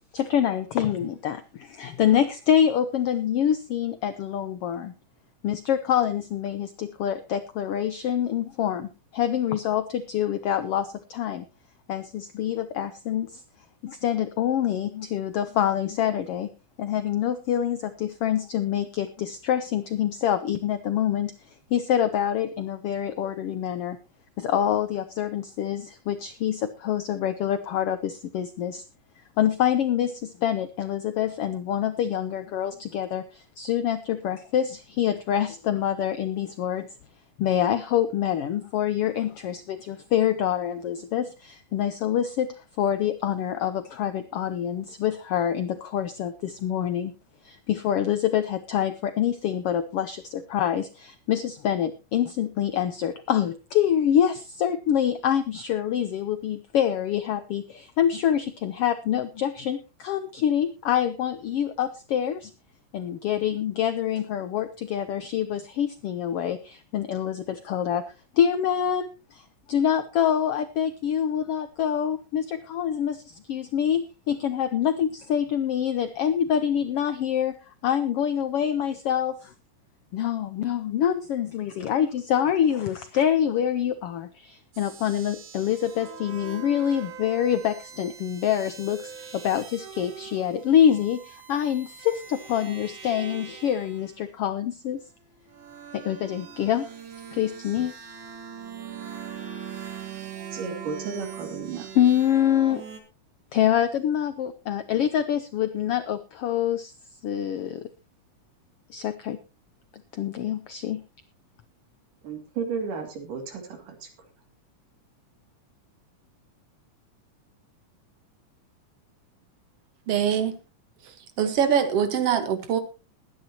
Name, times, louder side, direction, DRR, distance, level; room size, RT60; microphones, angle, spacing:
voice 1, 0.1-4.9 5.4-11.4 11.9-13.4 13.8-16.5 16.8-24.0 24.4-28.8 29.4-36.9 37.4-47.1 47.4-62.5 62.9-68.0 68.3-79.5 80.1-95.0 95.9-96.9 97.3-97.9 101.9-102.8 103.5-106.9 107.2-107.9 108.9-109.4 110.1-111.0, left 9 dB, 85° left, 11 dB, 1.3 m, -26 dB
sound 1, 84.7-94.2 95.1-103.0, right 7 dB, 75° right, 3.8 m, -41 dB
voice 2, 100.5-101.9 112.2-114.1, right 5 dB, 90° right, 5 dB, 4.1 m, -33 dB
voice 3, 120.1-120.6 121.4-122.8, right 8 dB, 55° right, 9 dB, 2.2 m, -23 dB
21.0 x 9.8 x 2.9 m, 0.29 s
omnidirectional pair, 3.6 m